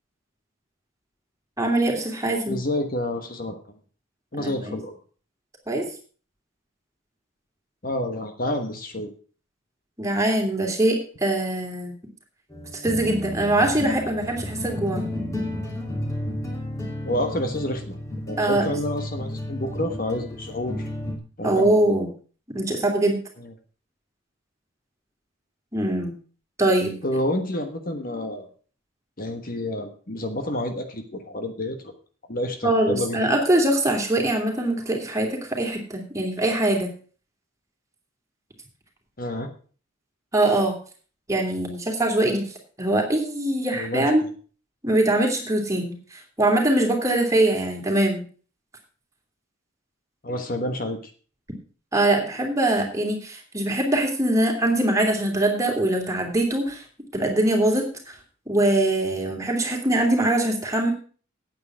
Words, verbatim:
عامل ايه يا استاذ حازم؟ ازيك يا استاذ مكة؟ انا انا زي الفل كويس. والله. كويس. اه والله جعان بس شويه. جعان ده شيء آه مستفز جدا. انا ما اعرفش ليه بحب ما بحبش احس الجوع. هو اكتر احساس رخم، غير اه. كمان ان انا اصلا عايز اصوم بكره فعايز سحور. انا جعان. اوه، ده شيء صعب جدا. مم. مم. طيب. طب هو انت عامه آه، يعني انت آه، مظبطه مواعيد اكلك والحوارات ديت ولا ولا قشطه يلا خالص، بينا؟ انا اكتر شخص عشوائي عامه ممكن تلاقيه في حياتك في اي حته، يعني في اي حاجه. اه اه اه يعني شخص عشوائي جدا، هو اي والله فعل اشمعنى؟ ما بيتعملش بروتين. وعامه مش بكره ده فيا، يعني تمام. آه، بس ما يبانش عليكي. اه لا بحب، يعني مش بحب احس ان انا عندي ميعاد عشان اتغدى ولو تعديته تبقى الدنيا باظت. وما بحبش احس اني عندي ميعاد عشان استحمى.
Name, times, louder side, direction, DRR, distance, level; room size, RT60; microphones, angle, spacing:
voice 1, 1.6-2.5 4.4-4.8 5.7-5.9 10.0-11.9 12.8-15.1 18.4-18.7 21.4-22.1 22.5-23.2 25.7-26.1 26.6-26.9 32.6-36.9 40.3-40.7 41.3-42.5 42.8-44.2 44.8-48.2 51.9-56.8 57.1-58.1 58.5-60.9, right 1 dB, 15° right, 0 dB, 2.9 m, -22 dB
voice 2, 2.5-3.6 4.3-4.9 7.8-9.1 17.0-18.0 18.3-20.9 21.4-22.0 23.4-23.5 27.0-28.5 29.2-31.9 32.3-33.3 39.2-39.5 43.7-44.3 50.2-51.0, left 1 dB, 45° left, 6 dB, 1.4 m, -29 dB
sound 1, 12.5-21.2, left 1 dB, 15° left, 2.9 m, -32 dB
9.4 x 9.0 x 6.2 m, 0.40 s
head